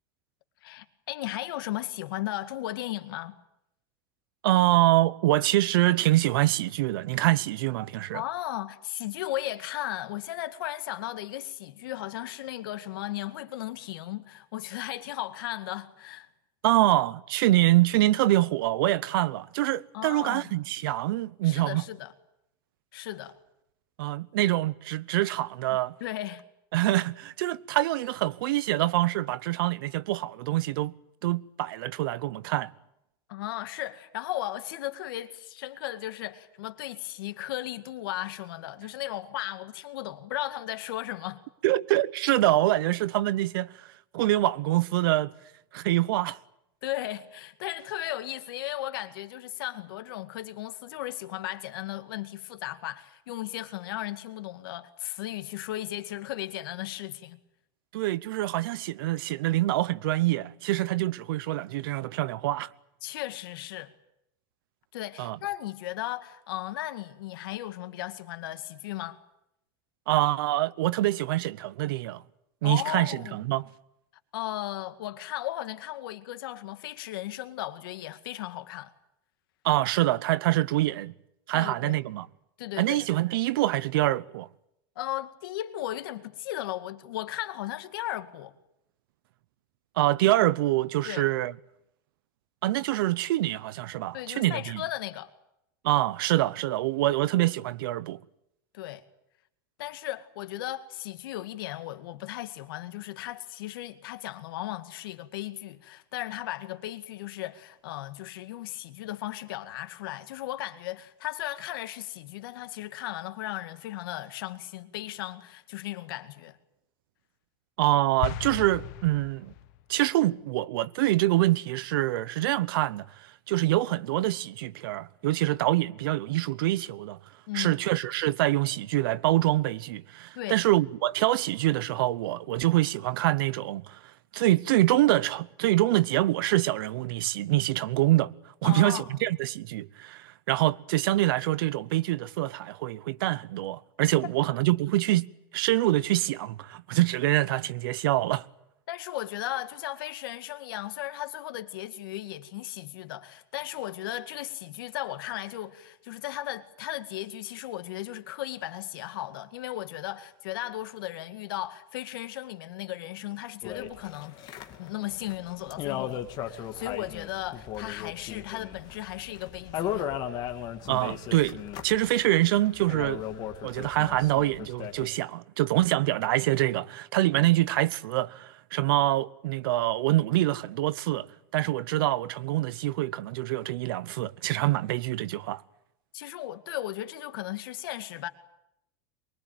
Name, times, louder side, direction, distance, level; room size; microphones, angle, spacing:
voice 1, 0.6-3.4 8.1-16.3 19.9-20.6 21.4-22.1 22.9-23.4 25.7-26.4 33.3-41.4 46.8-57.4 63.0-63.9 64.9-69.2 72.6-73.4 74.3-78.9 81.5-82.0 82.6-83.1 85.0-88.5 91.0-91.3 94.1-95.3 98.7-99.0 99.8-116.6 127.5-127.8 130.3-130.6 138.6-139.1 148.9-164.4 164.8-170.4 186.1-188.3, left 15 dB, 85° left, 2.1 m, -36 dB
voice 2, 4.4-8.2 16.6-21.8 24.0-25.9 26.7-30.9 31.2-32.7 41.6-43.7 44.1-45.3 45.7-46.4 57.9-62.7 65.2-65.4 70.1-72.2 72.6-73.7 79.6-81.1 81.5-82.3 82.8-84.5 90.0-91.5 92.6-94.8 95.8-98.2 117.8-119.5 119.9-123.0 123.5-127.2 127.5-134.0 134.3-138.3 138.6-145.3 145.5-148.4 170.9-173.2 173.6-181.3 181.5-185.6, right 16 dB, 85° right, 0.9 m, -25 dB
sound 1, 118.2-119.8, left 15 dB, 60° left, 1.4 m, -36 dB
sound 2, 163.6-175.1, left 10 dB, 40° left, 2.3 m, -37 dB
23.5 x 22.5 x 9.0 m
supercardioid pair, 160°, 11 cm